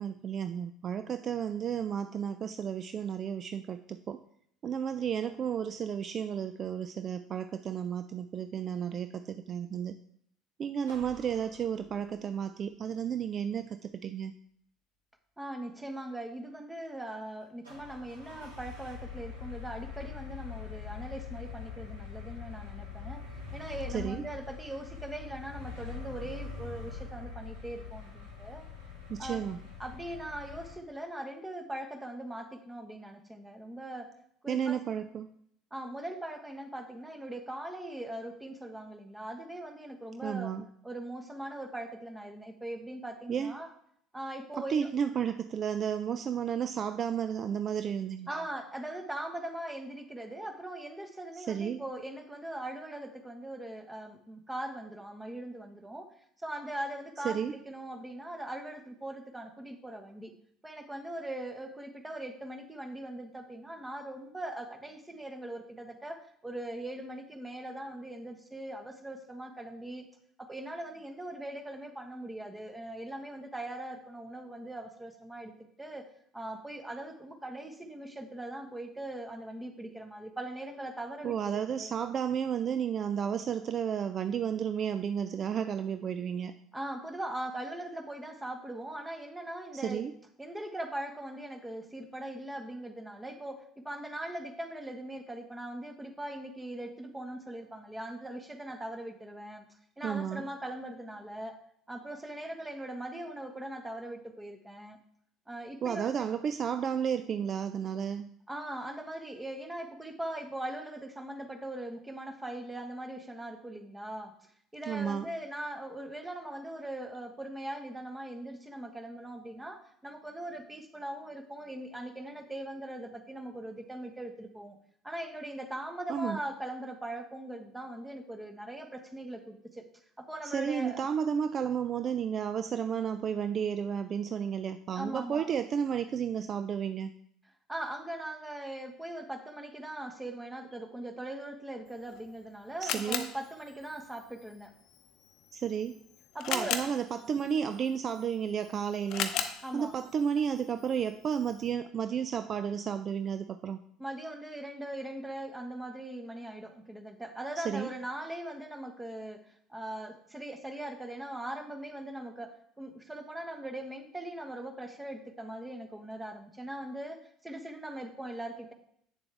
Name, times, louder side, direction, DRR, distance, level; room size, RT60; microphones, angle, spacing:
voice 1, 0.0-4.2 4.6-10.0 10.6-14.3 23.9-24.2 29.1-29.6 34.5-35.3 40.2-40.7 43.3-43.5 44.5-48.4 51.4-51.8 57.2-57.5 81.2-86.5 89.7-90.1 100.0-100.4 105.8-108.3 114.9-115.3 126.1-126.4 130.4-137.1 142.8-143.3 145.5-146.0 146.5-149.4 149.7-153.8 157.6-157.9, right 8 dB, 45° right, 10 dB, 0.4 m, -32 dB
fork lift start and run, 10.8-12.1 17.6-30.7, left 5 dB, 85° right, 2.2 m, -43 dB
voice 2, 15.4-23.2 23.5-28.7 29.2-29.4 29.8-34.1 34.4-34.8 35.7-40.5 40.8-43.7 44.1-44.9 48.3-56.1 56.4-60.3 60.6-70.1 70.4-76.1 76.3-81.9 86.7-90.1 90.4-99.6 100.0-101.6 101.9-105.0 105.5-106.3 108.5-114.3 114.7-124.8 125.0-129.9 130.2-131.0 134.9-135.5 137.7-144.7 146.3-146.9 149.6-149.9 154.0-168.7, right 1 dB, 10° right, 5 dB, 1.2 m, -40 dB
Camera, 141.9-151.7, left 8 dB, 55° left, 0.7 m, -40 dB
8.1 x 6.9 x 3.3 m, 0.67 s
hypercardioid pair, 60°, 0 cm